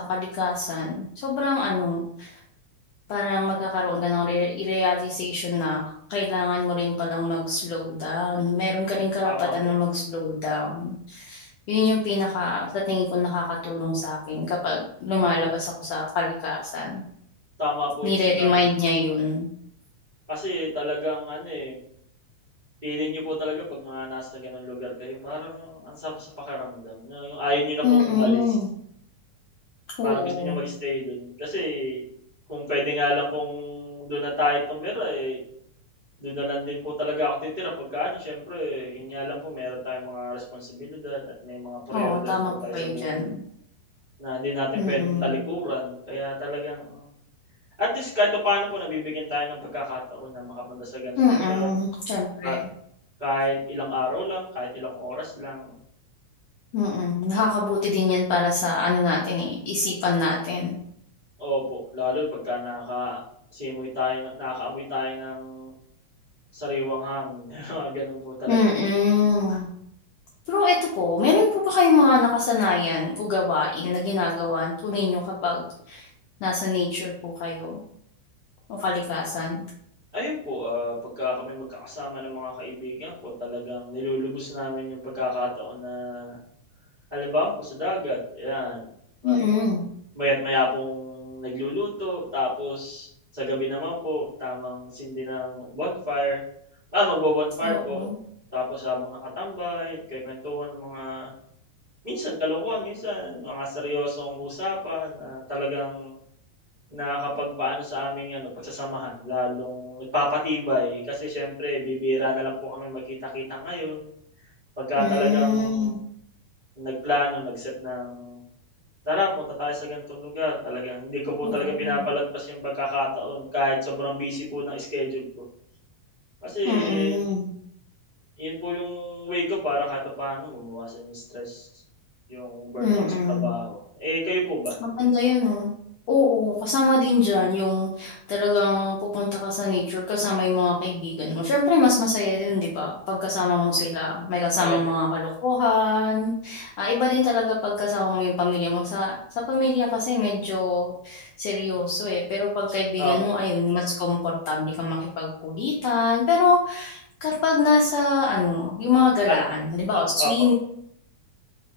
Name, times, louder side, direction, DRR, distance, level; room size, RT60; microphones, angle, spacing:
voice 1, 0.0-2.4 3.1-17.0 18.0-19.5 27.8-28.7 30.0-30.6 41.9-43.4 44.7-45.3 51.2-52.7 56.7-60.8 68.5-69.7 70.5-76.1 76.4-77.8 78.7-79.6 89.2-89.8 97.6-98.1 115.0-116.0 121.4-122.1 126.6-127.5 132.8-133.5 134.8-135.7 136.1-149.1 149.5-160.5, left 4 dB, 80° left, -2 dB, 1.5 m, -24 dB
voice 2, 9.2-9.5 17.6-18.6 20.3-21.8 22.8-28.5 30.0-32.0 32.5-35.4 36.2-43.3 44.2-47.1 47.8-51.7 52.4-52.6 53.2-55.8 61.4-63.2 63.5-65.7 66.5-68.6 80.1-86.4 87.1-88.9 89.2-89.5 90.1-96.4 96.9-98.1 98.5-101.3 102.0-106.1 106.9-114.1 114.8-116.0 116.8-118.4 119.0-125.2 126.4-127.2 128.4-131.7 132.3-134.8 144.6-144.7 153.0-153.2 159.2-159.4 160.2-160.3, left 1 dB, 30° right, -10 dB, 0.8 m, -29 dB
4.7 x 3.1 x 2.9 m, 0.69 s
omnidirectional pair, 3.5 m